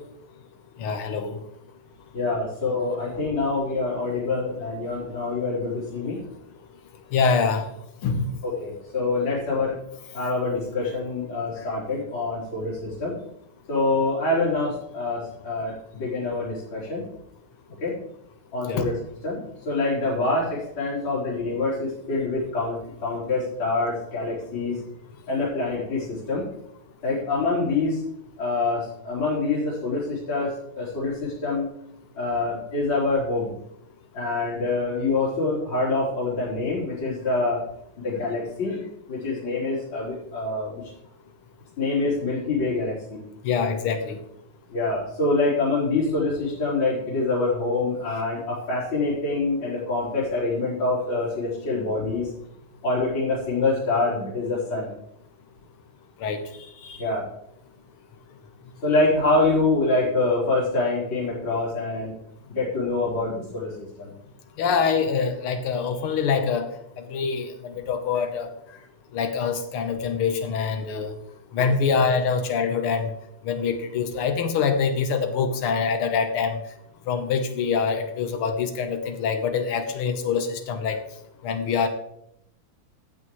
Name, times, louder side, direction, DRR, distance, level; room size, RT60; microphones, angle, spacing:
voice 1, 0.8-1.4 7.1-7.6 8.0-8.3 18.7-18.9 43.4-44.2 56.2-56.4 56.8-57.0 64.6-66.7 67.0-68.5 69.1-71.1 71.5-73.1 73.4-76.6 77.1-81.0 81.4-81.9, left 5 dB, 85° left, 7 dB, 2.0 m, -25 dB
voice 2, 2.1-6.2 8.4-9.8 10.1-13.1 13.7-17.1 17.8-17.9 18.5-18.9 19.2-19.4 19.6-24.8 25.3-26.5 27.0-28.0 28.4-31.7 32.1-33.5 34.1-37.6 38.0-38.8 39.1-40.8 41.8-43.2 44.7-52.3 52.8-54.9 57.0-57.2 58.8-62.1 62.5-63.7 64.0-64.1 71.6-71.7, left 3 dB, 70° left, -8 dB, 4.6 m, -25 dB
14.0 x 8.8 x 3.1 m, 0.76 s
omnidirectional pair, 2.3 m